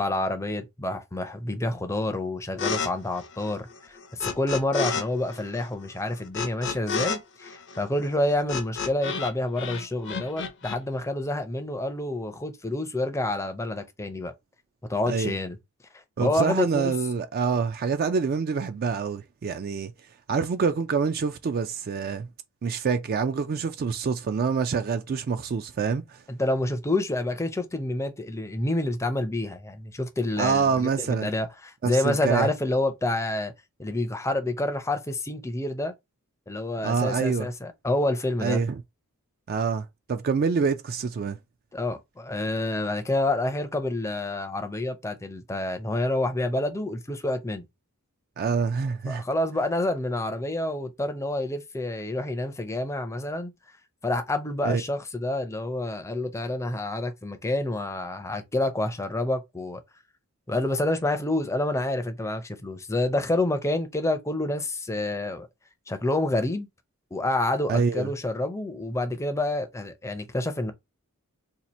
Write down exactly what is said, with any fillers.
على عربية بح- بح- بيبيع خضار وشغله في عند عطار. بس كل مرة عشان هو بقى فلاح ومش عارف الدنيا ماشية ازاي، فكل شوية يعمل مشكلة يطلع بيها بره الشغل دوت، لحد ما خاله زهق منه وقال له خد فلوس وارجع على بلدك تاني بقى، ما تقعدش ايوه. هنا. هو فهو واخد بصراحة أنا الفلوس. ال- اه حاجات عادل إمام دي بحبها أوي يعني. عارف ممكن أكون كمان شفته بس آه، مش فاكر يعني. ممكن أكون شفته بالصدفة إنما ما شغلتوش مخصوص، فاهم؟ انت لو ما شفتوش يبقى كده شفت الميمات اللي الميم اللي بتتعمل بيها، يعني شفت ال- اه الحاجات اللي بيتقال مثلا، عليها. زي نفس مثلا عارف الكلام. اللي هو بتاع اللي بيكرر بيكرر حرف السين كتير ده، اللي هو سا اه سا سا ايوه. سا، هو الفيلم ده. ايوه. اه طب كمل لي بقية قصته ايه. اه آه، بعد كده بقى هيركب العربية بتاعت ال- بتاع ان هو يروح بيها بلده، الفلوس وقعت منه. اه فخلاص بقى نزل من العربية واضطر ان هو يلف يروح ينام في جامع مثلا. فراح قابله بقى اي. الشخص ده اللي هو قال له تعالى انا هقعدك في مكان وهاكلك وهشربك و... وقال له بس انا مش معايا فلوس. قال له ما انا عارف انت معكش فلوس. دخله مكان كده كله ناس آه، شكلهم غريب، وقعدوا اكلوا ايوه. وشربوا. وبعد كده بقى يعني اكتشف ان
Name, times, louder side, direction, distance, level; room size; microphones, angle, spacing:
voice 1, 0.0-14.3 14.9-15.6 15.9-16.9 26.3-33.5 33.8-35.9 36.5-38.6 41.7-47.6 49.0-53.5 54.0-59.8 60.5-65.5 65.9-66.7 67.1-70.7, left 2 dB, 15° left, 0.5 m, -28 dB
sound 1, 2.6-2.9 3.1-5.0 5.3-9.3 9.6-10.8, left 5 dB, 55° left, 0.6 m, -31 dB
voice 2, 15.1-15.4 16.2-19.9 20.3-22.3 22.6-26.2 30.4-31.3 31.8-32.5 36.8-37.5 38.4-38.8 39.5-41.4 48.4-49.2 54.6-54.8 67.7-68.1, right 5 dB, 45° right, 0.3 m, -26 dB
2.8 x 2.4 x 4.2 m
head